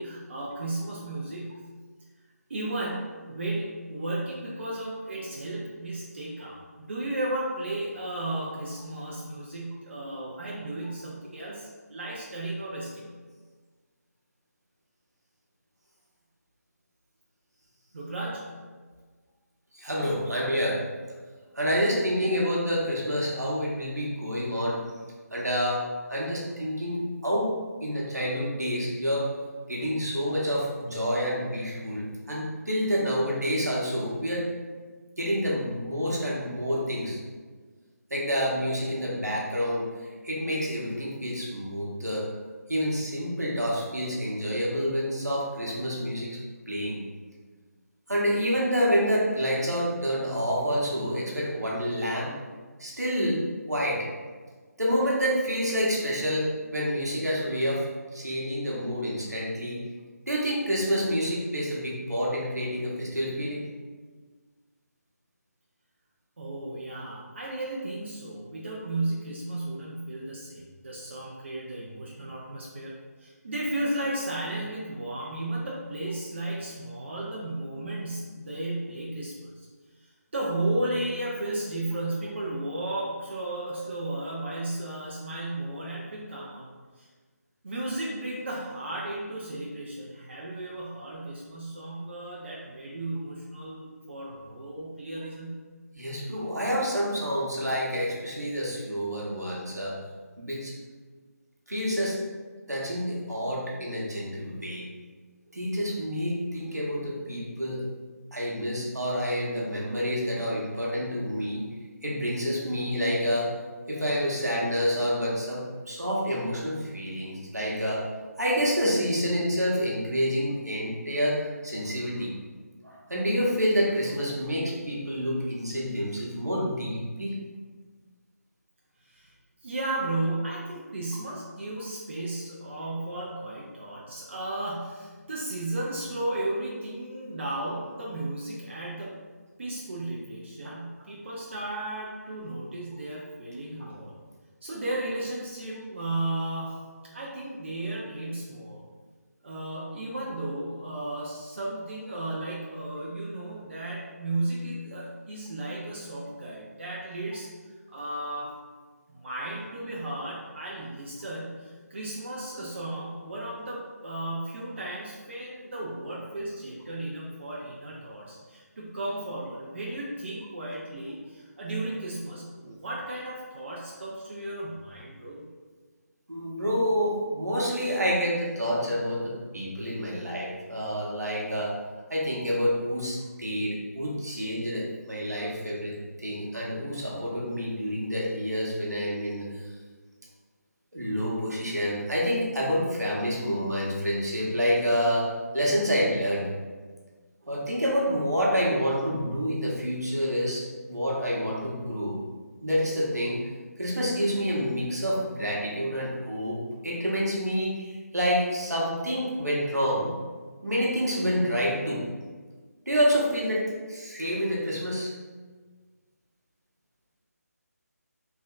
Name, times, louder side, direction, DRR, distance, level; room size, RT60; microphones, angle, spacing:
voice 1, 0.0-1.6 2.5-13.1 17.9-18.6 66.4-79.7 80.0-86.7 87.0-87.1 87.6-95.6 129.0-129.3 129.6-139.2 139.6-144.1 144.6-146.8 147.1-148.8 149.4-157.5 157.9-158.5 159.1-175.5 197.4-197.5, right 1 dB, 45° right, -4 dB, 0.4 m, -34 dB
voice 2, 19.7-20.8 21.5-24.8 25.3-25.8 26.1-27.5 27.8-29.3 29.7-34.5 35.2-37.2 38.1-42.3 42.7-46.4 46.7-47.0 48.1-52.3 52.8-54.1 54.8-57.9 58.1-59.8 60.3-63.6 95.9-99.9 100.4-100.7 101.7-102.2 102.7-104.9 105.5-107.8 108.3-111.7 112.0-113.5 113.9-118.0 118.4-122.3 122.8-127.4 140.6-140.7 176.3-181.8 182.1-189.7 190.9-196.5 197.5-202.2 202.6-203.5 203.8-210.1 210.6-212.1 212.9-215.1, equal, 80° right, -5 dB, 0.9 m, -28 dB
3.2 x 2.7 x 2.4 m, 1.4 s
figure-of-eight pair, 155°, 9 cm